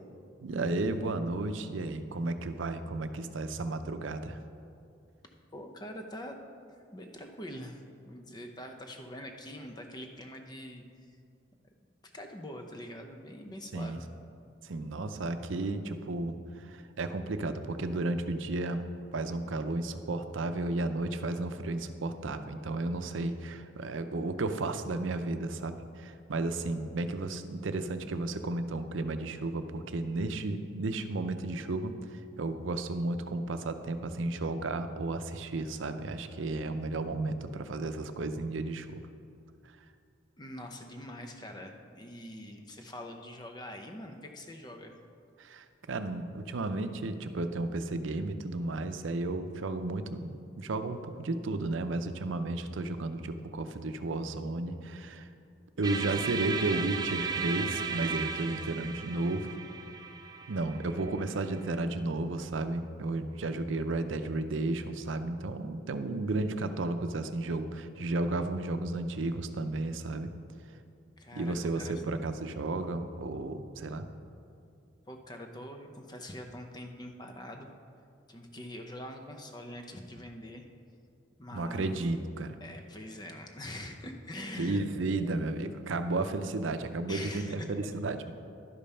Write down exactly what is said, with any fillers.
E aí, boa noite. E aí, como é que vai? Como é que está essa madrugada? Pô, cara, tá bem tranquilo. Vamos dizer, tá, tá chovendo aqui, não tá aquele clima de ficar de boa, tá ligado? Bem, bem suave. Sim, sim. Nossa, aqui, tipo, é complicado, porque durante o dia faz um calor insuportável e à noite faz um frio insuportável. Então eu não sei, é, o que eu faço da minha vida, sabe? Mas assim, bem que você, interessante que você comentou um clima de chuva, porque neste, neste momento de chuva eu gosto muito como passatempo assim jogar ou assistir, sabe? Acho que é o melhor momento para fazer essas coisas em dia de chuva. Nossa, demais, cara. E você falou de jogar aí, mano? O que é que você joga? Cara, ultimamente, tipo, eu tenho um P C game e tudo mais, aí eu jogo muito, jogo um pouco de tudo, né? Mas ultimamente eu tô jogando, tipo, Call of Duty Warzone. Eu já zerei The Witcher três, mas eu tô zerando de novo. Não, eu vou começar a zerar de novo, sabe? Eu já joguei Red Dead Redemption, sabe? Então, tem um grande catálogo, assim, de jogo. Jogava uns jogos antigos também, sabe? E você, Caraca, você cara. por acaso joga? Ou, sei lá? Pô, cara, eu tô, confesso que já tô um tempinho parado. Tive que, eu jogava no console, né? Tive que vender. Não Mas, acredito, cara. é, pois é, mano. Que vida, meu amigo. Acabou a felicidade, acabou de vir a felicidade.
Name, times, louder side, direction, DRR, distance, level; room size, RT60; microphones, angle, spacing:
voice 1, 0.4-4.4 13.7-14.0 14.6-18.8 19.1-31.9 32.4-39.0 45.4-55.3 55.8-59.5 60.5-70.3 71.3-74.1 81.5-82.6 84.6-88.3, right 2 dB, 85° right, 9 dB, 0.6 m, -33 dB
voice 2, 5.5-6.4 6.7-11.2 12.1-14.1 40.4-44.9 71.2-72.1 75.1-77.7 78.3-80.6 81.4-81.9 82.6-84.8 85.1-85.3 87.1-87.7, left 1 dB, 20° left, 4 dB, 0.6 m, -44 dB
sound 1, 55.8-61.8, right 5 dB, 20° right, 0.3 m, -36 dB
11.5 x 5.2 x 5.6 m, 2.4 s
head